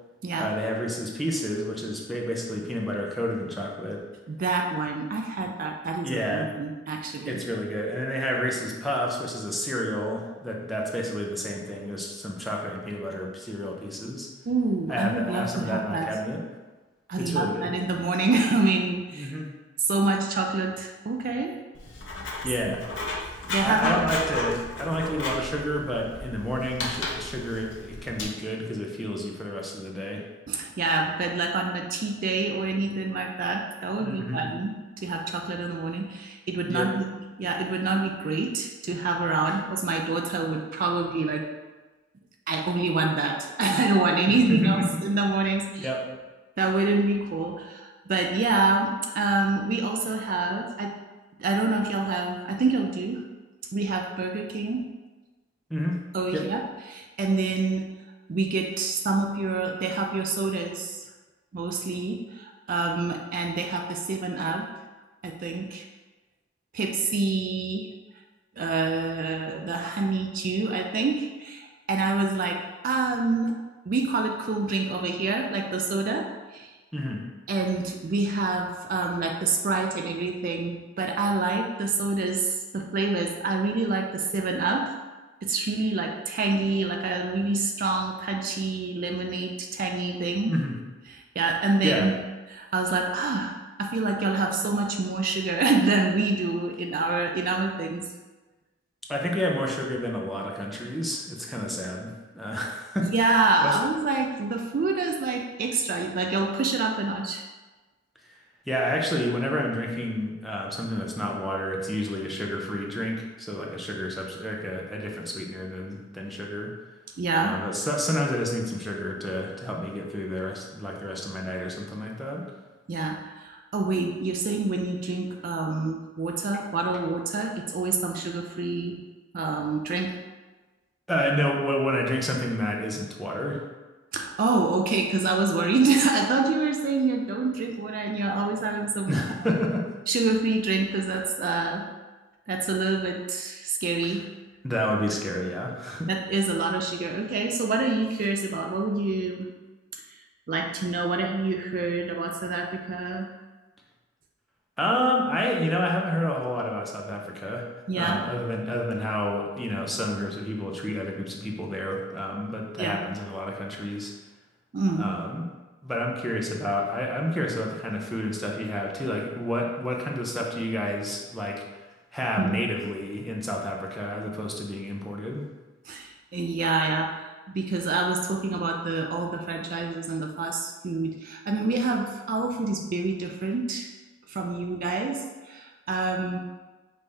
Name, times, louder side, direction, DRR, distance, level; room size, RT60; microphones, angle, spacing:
voice 1, 0.4-4.0 6.0-6.5 7.3-14.3 14.9-16.4 17.2-17.8 19.1-19.5 22.4-22.8 23.6-30.3 34.0-34.5 36.7-36.9 39.5-39.6 44.5-44.9 45.8-46.0 55.7-56.1 56.3-56.5 76.9-77.3 90.5-90.8 91.8-92.1 99.1-103.1 103.6-103.8 108.7-116.7 117.4-122.5 131.1-133.6 139.1-139.9 144.0-144.2 144.6-146.1 154.8-157.7 157.9-164.1 165.0-165.5 165.8-171.6 172.1-175.4, equal, ahead, -2 dB, 0.6 m, -29 dB
voice 2, 4.3-7.4 14.5-16.1 17.1-19.3 19.9-21.6 22.7-22.8 23.5-24.0 30.5-37.0 37.4-41.5 42.5-45.9 46.6-50.9 51.4-53.2 53.7-54.9 56.1-57.9 58.3-61.1 61.5-64.7 65.2-65.9 66.7-67.9 68.6-73.6 73.9-76.8 77.5-84.9 85.4-90.5 91.1-92.2 92.5-98.1 103.0-107.5 117.2-117.6 122.9-129.0 129.3-130.2 134.1-139.6 140.1-141.9 142.5-144.3 146.1-149.5 150.5-153.3 157.9-158.2 162.8-163.0 164.7-165.1 172.4-172.6 175.9-183.9 184.3-186.4, right 3 dB, 50° right, 3 dB, 0.4 m, -27 dB
Writing, 21.7-28.2, left 2 dB, 80° left, 0.8 m, -33 dB
5.3 x 2.7 x 3.4 m, 1.2 s
head